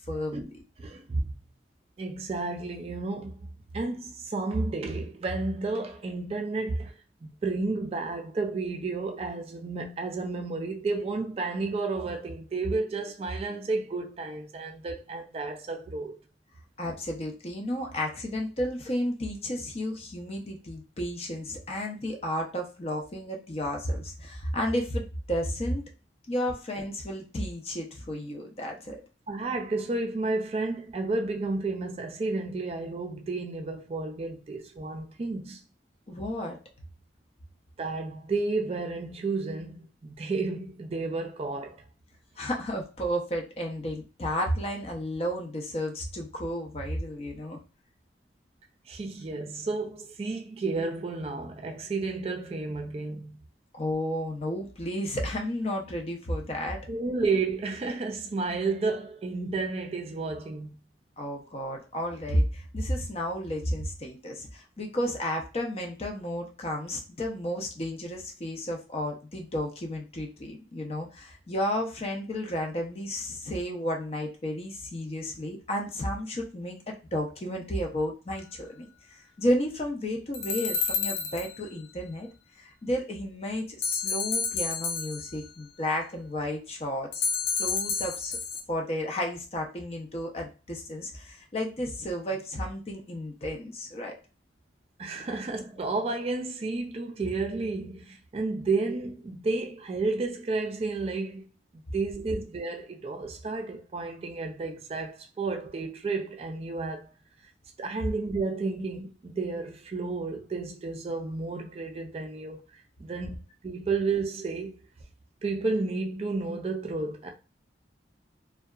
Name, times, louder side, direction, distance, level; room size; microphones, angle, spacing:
voice 1, 0.1-0.5 16.8-25.8 26.3-29.0 36.1-36.6 42.4-47.6 53.7-56.8 61.2-78.9 79.4-82.3 82.6-87.2 87.6-88.4 88.7-94.1 95.2-95.3, equal, 35° left, 0.5 m, -32 dB
voice 2, 0.8-1.3 2.0-3.4 3.7-16.2 29.3-35.6 37.8-41.8 48.9-53.4 56.9-60.8 95.0-101.4 101.7-107.1 107.8-113.4 113.6-114.8 115.4-117.3, right 3 dB, 35° right, 0.3 m, -31 dB
Small bells various, 80.3-81.7 83.8-85.5 87.1-88.6, left 5 dB, 85° left, 0.4 m, -30 dB
2.7 x 2.2 x 2.3 m
head